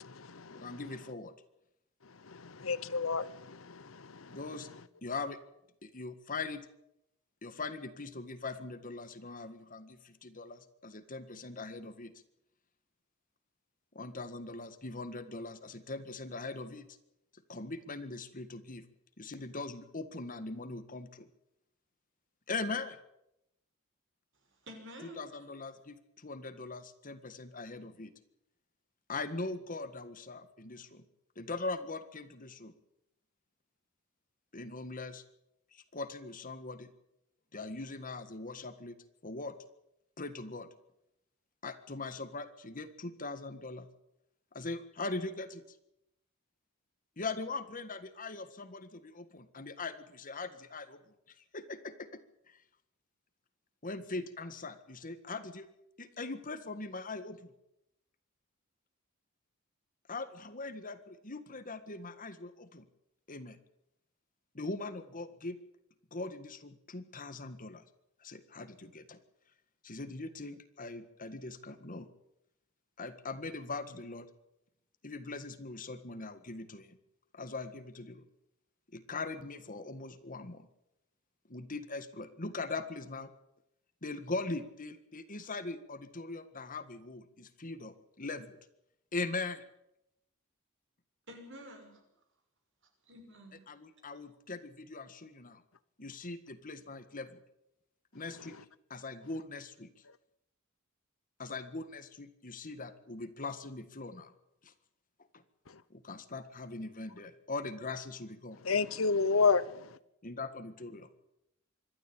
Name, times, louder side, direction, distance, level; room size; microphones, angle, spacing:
voice 1, 0.0-0.7 2.3-4.4 108.6-109.9, left 4 dB, 70° left, 1.0 m, -31 dB
voice 2, 0.5-1.3 4.3-4.7 5.0-5.4 5.8-6.7 7.4-12.1 13.9-16.9 17.5-18.9 19.2-21.3 22.5-23.0 25.0-28.1 29.1-31.0 31.4-32.7 34.5-35.2 35.7-36.9 37.5-39.0 39.2-39.6 40.2-40.7 41.6-43.9 44.5-45.6 47.2-51.1 51.5-52.2 52.5-52.6 53.8-55.7 56.0-57.5 60.1-62.9 63.3-63.6 64.5-65.6 66.1-67.8 68.2-69.2 69.8-72.1 73.0-74.3 75.0-77.0 77.3-78.3 78.9-80.7 81.5-83.3 84.0-88.6 89.1-89.6 93.7-95.6 96.0-97.4 98.1-98.6 98.9-99.9 101.4-104.3 104.6-104.7 105.9-108.6 110.2-111.2, left 3 dB, 40° left, 1.8 m, -41 dB
voice 3, 24.6-25.2 91.3-92.0 93.1-93.6, equal, 60° right, 6.2 m, -49 dB
25.5 x 12.5 x 8.9 m
head